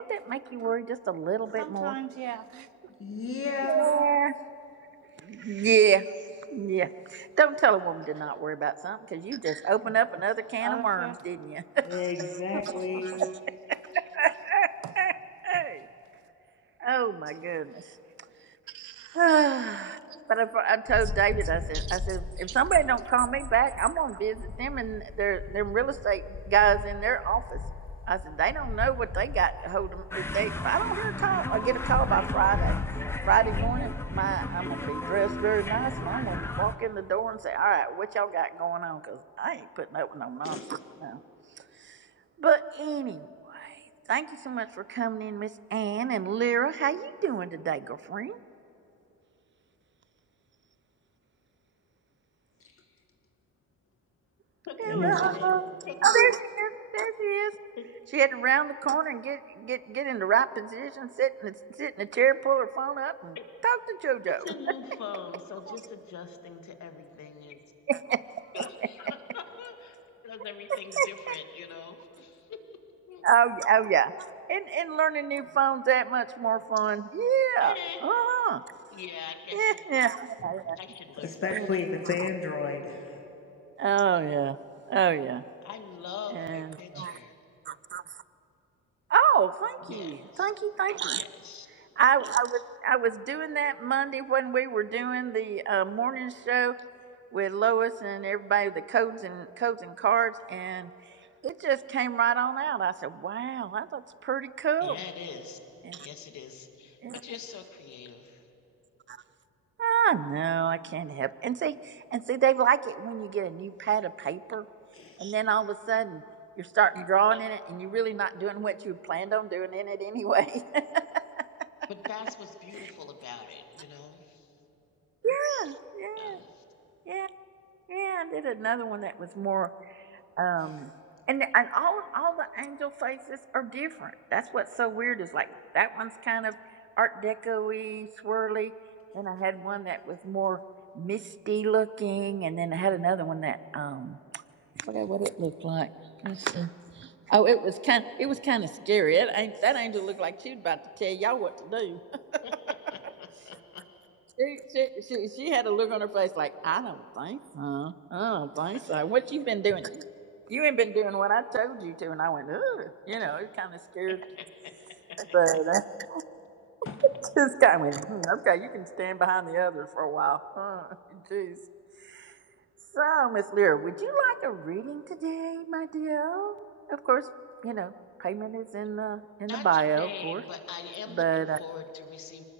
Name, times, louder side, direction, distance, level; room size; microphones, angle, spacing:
voice 1, 0.0-2.0 3.7-4.3 5.2-6.0 6.5-12.0 13.2-13.3 13.7-14.7 15.0-15.2 15.4-15.9 16.8-17.8 19.1-20.0 20.3-27.6 28.1-32.8 33.3-40.6 41.0-41.2 41.9-42.0 42.4-43.8 44.1-48.4 54.8-55.7 56.0-57.5 58.1-63.4 63.6-64.4 65.7-65.8 67.9-68.2 68.5-68.6 71.0-71.3 73.2-77.8 78.0-78.6 79.5-80.8 81.5-81.7 83.8-84.6 84.9-85.4 86.3-86.7 86.9-87.2 87.7-88.0 89.1-91.2 92.0-96.8 97.3-100.9 101.4-105.0 105.8-106.1 107.0-107.2 109.1-109.2 109.8-114.7 115.2-116.2 116.6-121.4 125.2-126.4 127.1-127.3 127.9-129.7 130.4-130.9 131.3-135.5 135.7-136.5 137.0-138.7 139.1-140.6 140.9-144.2 144.8-145.9 146.2-146.7 147.0-152.0 152.3-152.4 154.4-160.0 160.5-164.2 165.3-166.2 167.4-171.6 172.1-172.3 172.9-177.3 177.6-177.9 178.2-180.4 181.2-181.6, right 9 dB, 40° right, 0.6 m, -27 dB
voice 2, 1.6-2.7 10.6-11.2 13.1-13.2 18.7-19.2 21.7-22.0 22.4-22.6, right 14 dB, 85° right, 0.7 m, -37 dB
voice 3, 3.0-4.0 9.8-9.9 11.8-13.3 40.4-40.7 52.6-52.8 54.9-55.2 81.2-83.2 101.0-101.3 114.9-115.2 122.7-122.9 130.6-130.8 166.9-167.0, left 5 dB, 45° left, 1.8 m, -33 dB
sound 1, 20.9-24.0 24.3-33.8, left 4 dB, 30° left, 1.0 m, -35 dB
sound 2, 30.1-36.8, left 2 dB, 10° left, 0.8 m, -35 dB
voice 4, 54.7-55.5 55.9-56.0 57.8-57.9 63.4-63.5 64.4-67.6 68.5-70.0 70.2-72.6 73.1-73.3 77.6-78.0 78.9-79.8 80.8-81.4 85.6-87.4 89.9-90.5 91.1-91.7 104.8-105.6 106.0-108.4 121.9-124.5 126.2-126.6 152.4-153.8 158.9-159.0 163.2-163.3 164.1-164.7 165.3-165.4 166.8-166.9 179.4-182.4, left 7 dB, 70° left, 1.9 m, -42 dB
23.5 x 19.5 x 7.8 m
cardioid pair, 90°, 30 cm